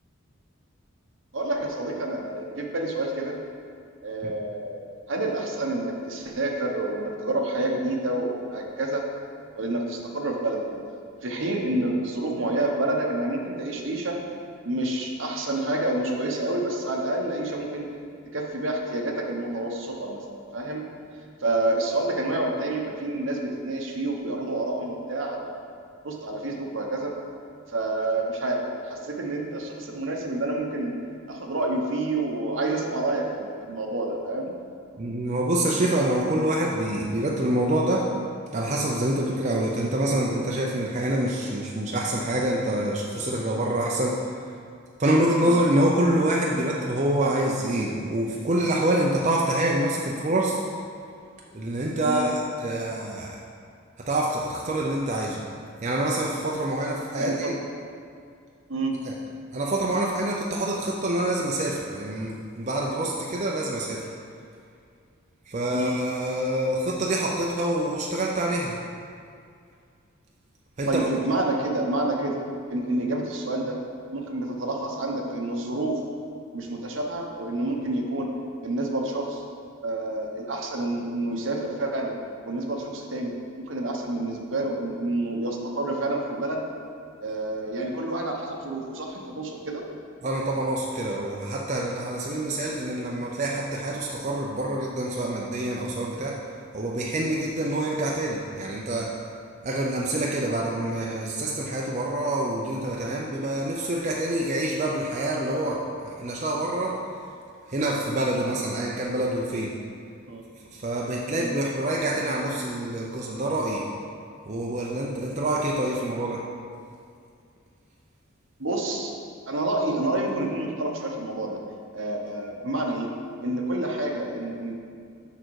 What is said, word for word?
بقول لك يا صديقي، انا جه في بالي سؤال كده. آه، هل الاحسن انك تسافر وانك تجرب حياه جديده وهكذا، ولا انك تستقر في بلدك في حين ان الظروف معينه في بلدك انك ممكن تعيش عيشه مش احسن حاجه او مش كويسه قوي، بس على الاقل عيشه ممكن تكفي بيها احتياجاتك المتوسطه مثلا، فاهم؟ فالسؤال ده كان واقع قدامي، كان في ناس بتتناقش فيه وبيقولوا ارائهم وبتاع، بوست على فيسبوك وهكذا. فمش عارف، حسيت ان انت الشخص المناسب اللي انا ممكن اخد رايه فيه، وعايز اسمع رايك في الموضوع ده، فاهم؟ هو بص يا شريف، انا كل واحد بي- بيرتب الموضوع ده على حسب زي ما انت بتقول كده. أولويات. انت مثلا انت شايف ان الحياه هنا مش مش مش احسن حاجه، انت شايف فرصتك لو بره احسن. فانا من وجهه نظري ان هو كل واحد بيرتب هو عايز ايه، وفي كل الاحوال انت تعرف تهيئ لنفسك الفرص اللي انت آه، هتعرف تختار اللي انت عايزه. يعني انا مثلا في فتره معينه في يعني انت. حياتي، امم. انا فتره معينه في حياتي كنت حاطط خطه ان انا لازم اسافر، يعني بعد دراستي كده لازم اسافر. امم. فالخطه دي حطيتها واشتغلت عليها. انت طيب، معنى كده معنى كده ان إن اجابه السؤال ده ممكن بتتلخص عندك في ان الظروف مش متشابهه، وان ممكن يكون بالنسبه لشخص آه الاحسن انه يسافر فعلا، وبالنسبه لشخص تاني ممكن الاحسن بالنسبه له انه يستقر فعلا في البلد. آه يعني كل واحد على حسب ظروفه، صح؟ انت توصل كده؟ انا طبعا واثق كده، وحتى على سبيل المثال ان لما تلاقي حد حياته استقرت بره جدا سواء ماديا او سواء بتاع، هو بيحن جدا ان هو يرجع تاني. يعني انت اغلب الامثله كده بعد ما يسيستم حياته بره ودنيته تمام بيبقى نفسه يرجع تاني يعيش بقى بالحياه اللي هو نشأها بره هنا في بلده، مثلا ايا كان بلده فين. فبتلاقي بيراجع تاني على نفس القصه. ده رايي. ولا انت انت رايك ايه طيب في الموضوع ده؟ بص، انا رايي انا رايي ممكن يكون مختلف شويه في الموضوع ده. آه، بمعنى ايه؟ ان كل حاجه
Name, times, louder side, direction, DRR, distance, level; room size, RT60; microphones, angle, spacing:
voice 1, 1.3-3.3 4.0-9.0 9.5-10.7 11.2-14.2 14.6-17.9 18.2-20.8 21.4-25.6 26.0-27.1 27.7-30.9 31.3-34.5 45.4-45.6 52.0-52.3 57.2-57.5 58.7-58.9 65.7-66.0 70.8-72.4 72.7-73.8 74.1-76.0 76.5-78.3 78.6-79.4 79.8-82.2 82.4-86.6 87.2-89.8 110.3-110.5 111.4-111.5 118.6-119.1 119.5-121.6 121.9-123.1 123.4-124.7, right 2 dB, 60° right, 1 dB, 1.0 m, -28 dB
voice 2, 35.0-38.1 38.5-44.4 45.0-50.6 51.5-53.4 54.0-55.4 55.8-57.5 59.0-59.1 59.5-64.1 65.5-68.8 70.8-71.2 90.2-96.4 96.7-99.2 99.6-107.0 107.7-109.7 110.7-113.9 114.5-116.4, right 1 dB, 35° right, -2 dB, 0.5 m, -26 dB
6.6 x 6.2 x 4.7 m, 2.3 s
head